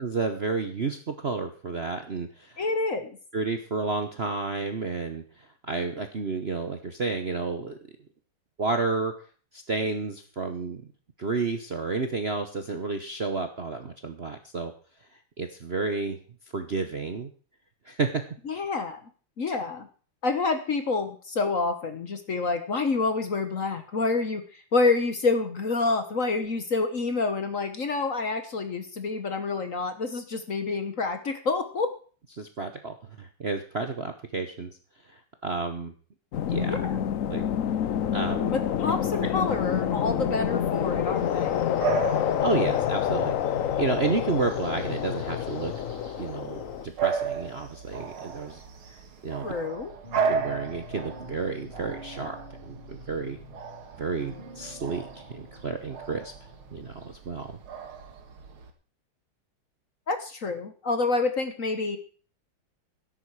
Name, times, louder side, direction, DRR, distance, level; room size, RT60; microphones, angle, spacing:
voice 1, 0.0-2.6 3.3-7.8 8.6-9.1 9.5-10.8 11.2-14.7 15.4-16.2 16.5-17.3 17.8-18.2 19.5-19.6 32.4-34.7 35.1-35.9 36.5-36.8 37.3-37.4 38.1-38.5 42.4-45.7 46.2-48.6 49.2-49.5 50.1-53.4 54.0-56.3 56.7-57.5, right 4 dB, 40° right, 6 dB, 0.9 m, -31 dB
voice 2, 2.6-3.2 18.5-19.0 19.4-19.9 20.2-31.9 36.7-37.0 38.5-41.6 49.4-49.9 60.1-62.0, left 3 dB, 45° left, 9 dB, 1.3 m, -28 dB
sound 1, 36.3-46.9, left 9 dB, 75° left, 0.7 m, -27 dB
Bark / Bird vocalization bird call bird song, 41.2-58.7, right 6 dB, 80° right, 2.4 m, -36 dB
sound 2, 50.0-57.1, left 2 dB, 25° right, 4.2 m, -47 dB
13.0 x 10.5 x 4.8 m, 0.40 s
omnidirectional pair, 2.3 m